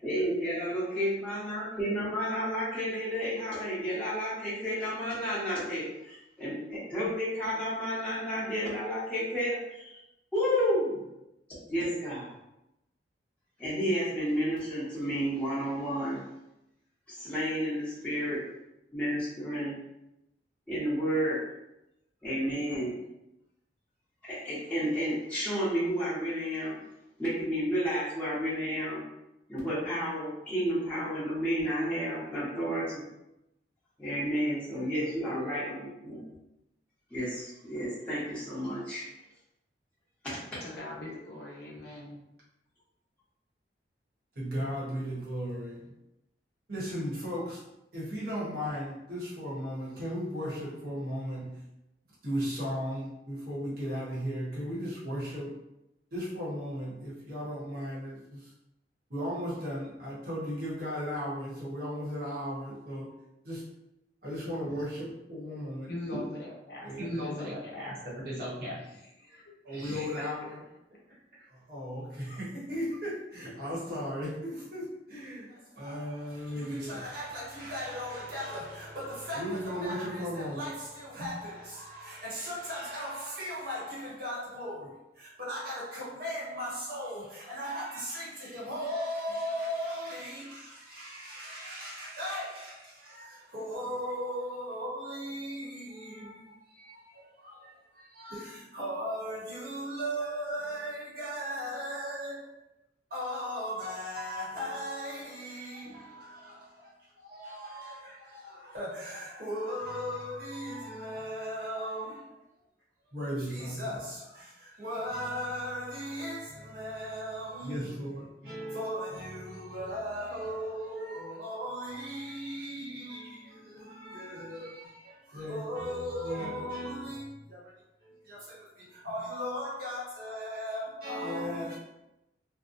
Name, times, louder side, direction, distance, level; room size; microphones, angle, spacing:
voice 1, 0.0-10.0 10.3-11.0 11.7-12.3 13.6-16.2 17.1-18.4 18.9-19.7 20.7-21.4 22.2-22.9 24.2-26.8 27.2-29.0 29.5-33.0 34.0-36.2 37.1-39.1 40.2-40.4, equal, 10° left, 1.0 m, -31 dB
voice 2, 40.6-42.2 65.9-67.8 68.8-69.4 69.9-70.0, left 2 dB, 65° left, 0.9 m, -42 dB
voice 3, 44.4-45.8 46.7-47.6 47.9-51.6 52.2-55.5 56.1-58.5 59.1-63.1 63.4-63.6 64.2-66.2 66.8-68.8 69.6-70.6 71.1-71.2 71.5-102.6 103.1-106.9 107.2-112.3 113.1-127.7 128.0-131.8, equal, 55° right, 1.0 m, -37 dB
2.8 x 2.1 x 2.5 m
head